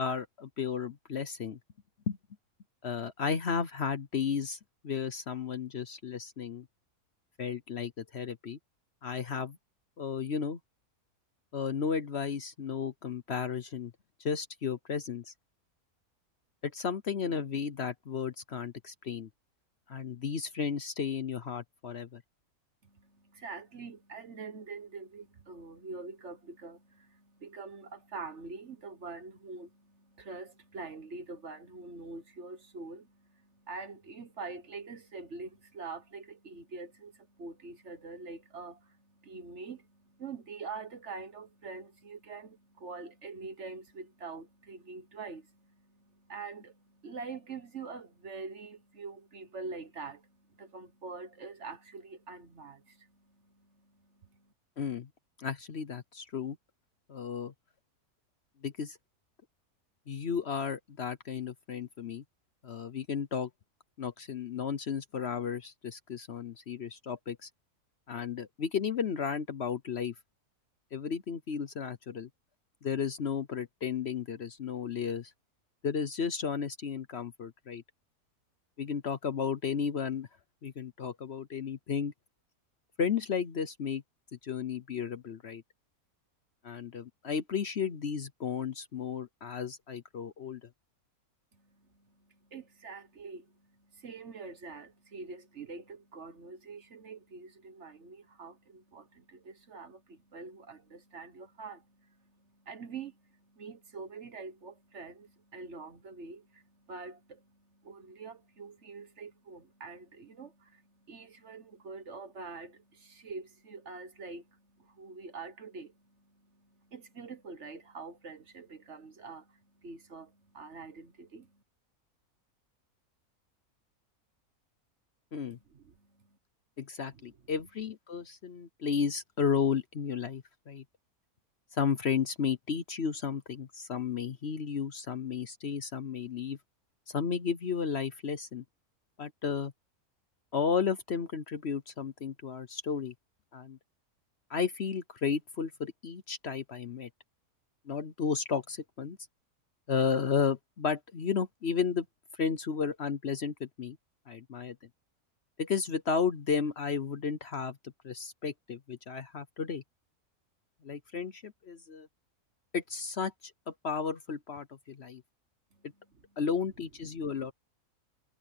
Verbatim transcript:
are a pure blessing. Uh, I have had days where someone just listening felt like a therapy. I have, uh, you know, uh, no advice, no comparison, just your presence. It's something in a way that words can't explain. And these friends stay in your heart forever. Exactly, and then then they be, uh, here we come become become a family. The one who trusts blindly, the one who knows your soul, and you fight like a siblings, laugh like a idiots, and support each other like a teammate. You know, they are the kind of friends you can call any times without thinking twice. And life gives you a very few people like that. The comfort is actually unmatched. Mm, actually, that's true. Uh, because you are that kind of friend for me. Uh, we can talk noxin- nonsense for hours, discuss on serious topics, and we can even rant about life. Everything feels natural. There is no pretending, there is no layers. There is just honesty and comfort, right? We can talk about anyone, we can talk about anything. Friends like this make the journey bearable, right? And um, I appreciate these bonds more as I grow older. Exactly. Same here, Zad. Seriously, like the conversation like these remind me how important it is to have a people who understand your heart. And we meet so many type of friends along the way, but only a few feels like home. And you know, each one good or bad shapes you as like who we are today. It's beautiful, right? How friendship becomes a piece of our identity. Hmm. Exactly. Every person plays a role in your life, right? Some friends may teach you something, some may heal you, some may stay, some may leave, some may give you a life lesson. But uh, all of them contribute something to our story. And I feel grateful for each type I met, not those toxic ones, uh, but you know, even the friends who were unpleasant with me, I admire them because without them I wouldn't have the perspective which I have today. Like friendship is uh, it's such a powerful part of your life. It alone teaches you a lot.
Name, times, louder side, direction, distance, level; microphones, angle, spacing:
voice 1, 0.0-1.6 2.1-2.2 2.8-4.6 4.8-6.6 7.4-8.6 9.0-9.6 10.0-10.6 11.5-13.9 14.2-15.3 16.6-19.3 19.9-22.2 54.8-55.1 55.4-56.6 57.1-57.5 58.6-59.0 60.1-62.2 62.6-63.5 64.0-67.5 68.1-70.1 70.9-72.3 72.8-75.3 75.8-77.8 78.8-80.3 80.6-82.1 83.0-84.0 84.4-85.6 86.6-90.6 125.3-125.6 126.8-130.8 131.7-136.6 137.1-138.6 139.2-139.7 140.5-143.1 143.5-143.8 144.5-147.1 147.9-149.2 149.9-152.0 152.3-154.0 154.3-154.8 155.6-157.8 158.0-159.8 160.8-162.1 162.7-163.3 163.7-165.2 166.4-167.5, left 6 dB, 50° left, 1.0 m, -33 dB
voice 2, 22.8-54.5 91.5-121.6 125.7-126.4 127.1-127.2 165.7-165.9 166.1-166.2, right 4 dB, 50° right, 1.6 m, -45 dB
omnidirectional pair, 1.6 m